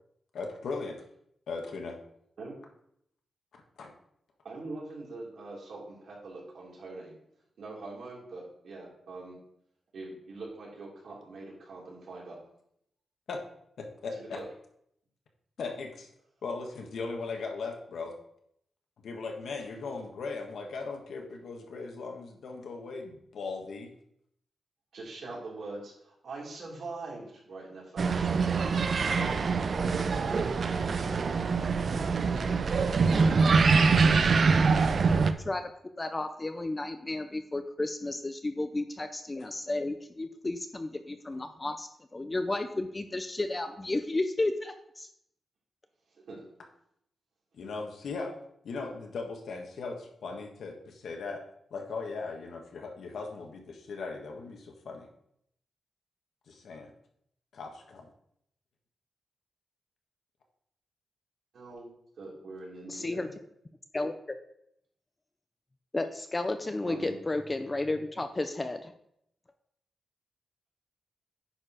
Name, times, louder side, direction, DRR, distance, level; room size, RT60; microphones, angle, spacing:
voice 1, 0.3-1.0 1.5-2.0 3.8-3.9 13.3-13.4 13.8-14.4 15.6-16.1 16.4-18.1 19.0-23.9 29.2-29.3 29.9-30.0 47.5-48.3 48.6-51.4 51.7-55.1 56.5-56.9 57.5-58.1, left 4 dB, 70° left, 2 dB, 1.5 m, -38 dB
voice 2, 4.4-7.1 7.6-9.4 9.9-12.4 14.1-14.4 24.9-28.2 46.1-46.5 61.5-63.3 66.8-67.2, right 3 dB, 65° right, -5 dB, 3.4 m, -43 dB
sound 1, 28.0-35.3, right 4 dB, 45° right, 0.4 m, -24 dB
voice 3, 36.0-45.1 62.9-63.3 63.9-64.4 65.9-68.9, left 2 dB, 20° left, 8 dB, 0.5 m, -33 dB
9.9 x 4.6 x 5.0 m, 0.73 s
wide cardioid pair, 170°, 0 cm